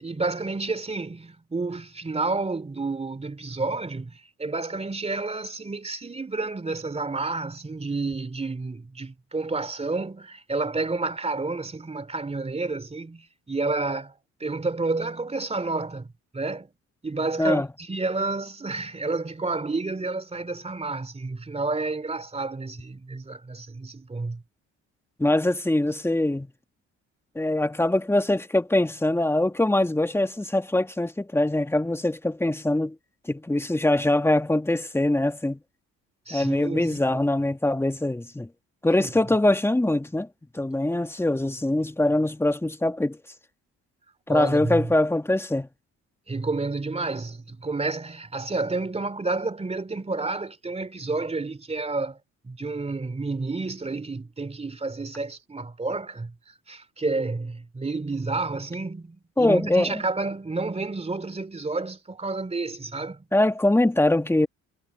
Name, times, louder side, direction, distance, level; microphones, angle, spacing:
voice 1, 0.0-14.1 14.4-16.1 16.3-16.7 17.0-24.4 36.3-37.0 39.0-39.1 44.3-44.9 46.3-52.2 52.4-56.3 56.7-63.2, right 3 dB, 20° right, 2.8 m, -30 dB
voice 2, 25.2-26.5 27.3-32.9 33.3-35.6 36.3-38.5 38.8-40.3 40.5-43.2 44.3-45.7 59.4-60.0 63.3-64.5, left 1 dB, 10° left, 1.3 m, -23 dB
cardioid pair, 90°, 30 cm